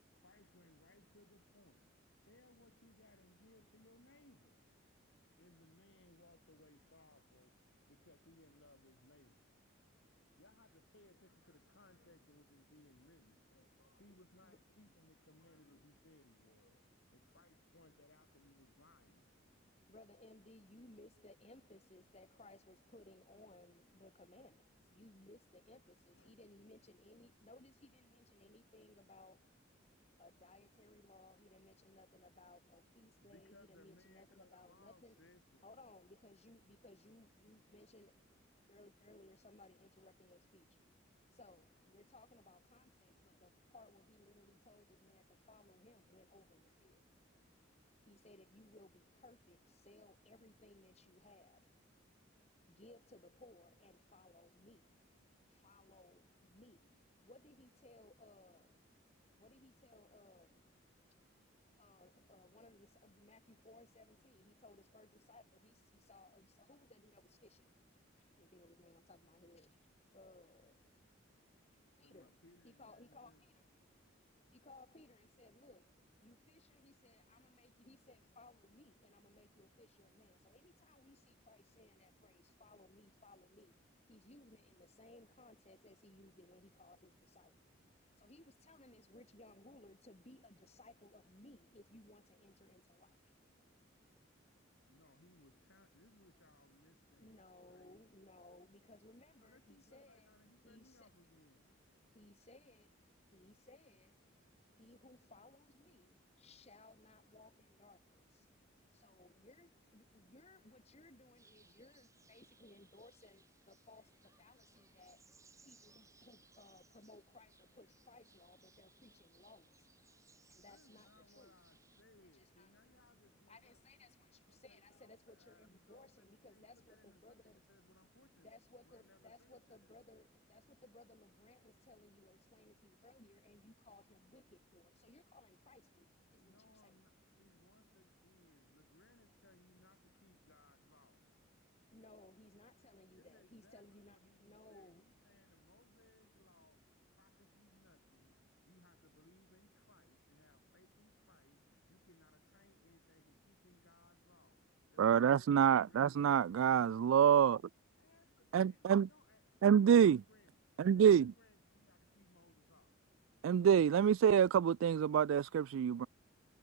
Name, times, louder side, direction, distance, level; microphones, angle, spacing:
voice 1, 0.1-1.9 2.2-4.6 5.4-7.5 7.9-9.9 10.4-16.8 17.1-19.3 26.1-26.3 33.2-35.6 72.0-73.4 94.9-97.4 97.7-97.9 99.4-101.9 120.7-123.8 124.5-128.5 128.8-129.8 136.4-141.2 143.1-146.8 147.2-148.4 148.6-154.6 154.9-156.9 158.0-159.5 159.8-160.5 160.8-162.9, left 2 dB, 65° left, 4.7 m, -67 dB
voice 2, 19.9-24.6 24.9-29.5 30.2-35.2 35.6-38.1 38.7-40.7 41.3-47.0 48.1-51.8 52.7-54.9 55.5-56.9 57.2-58.8 59.4-60.7 61.8-67.7 68.4-69.8 70.1-70.8 72.0-72.4 72.6-74.1 74.5-83.7 84.1-87.7 88.2-93.3 97.2-100.3 100.6-101.1 102.1-102.9 103.3-104.4 104.8-108.5 108.9-115.2 115.6-120.1 120.5-121.5 122.2-122.7 123.5-127.7 128.4-136.1 136.3-136.9 141.9-145.3, left 2 dB, 30° left, 2.3 m, -62 dB
sound 1, 111.4-122.0, right 4 dB, 15° right, 4.0 m, -69 dB
voice 3, 155.0-157.6 158.5-159.1 159.6-160.2 160.8-161.3 163.4-166.1, right 8 dB, 85° right, 0.3 m, -27 dB
head